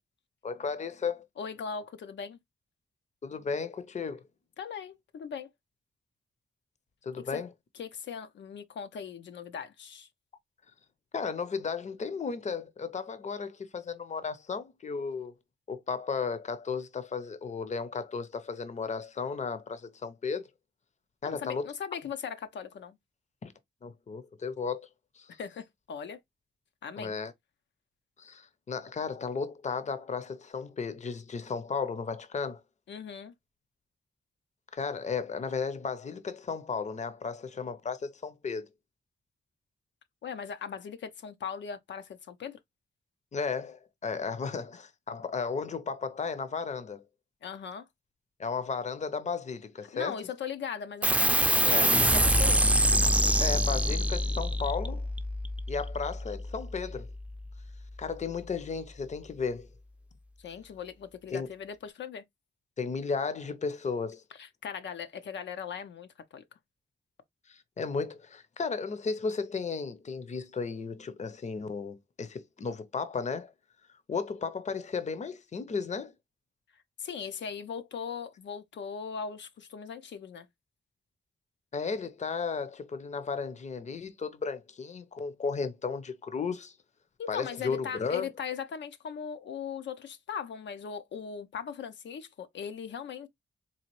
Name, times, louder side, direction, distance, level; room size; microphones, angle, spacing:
voice 1, 0.4-1.3 3.2-4.2 7.0-7.5 11.1-15.3 15.7-20.5 21.2-21.7 23.4-23.5 23.8-24.9 25.2-25.3 27.0-27.3 28.2-32.6 34.7-38.7 43.3-47.0 48.4-50.2 51.6-51.9 53.4-55.1 55.7-57.1 58.0-59.7 61.3-61.5 62.8-64.2 67.5-73.5 74.1-76.1 81.7-86.7 87.3-88.3, left 5 dB, 40° left, 0.6 m, -34 dB
voice 2, 1.4-2.4 4.6-5.5 7.3-7.4 7.8-10.1 21.2-23.0 25.4-26.2 26.8-27.2 32.9-33.3 40.2-42.6 47.4-47.9 49.9-52.8 60.4-62.2 64.4-66.4 77.0-80.5 87.2-93.3, left 7 dB, 90° left, 0.6 m, -39 dB
sound 1, 51.0-57.9, right 1 dB, 5° right, 0.4 m, -26 dB
4.1 x 2.4 x 3.0 m
cardioid pair, 80°, 18 cm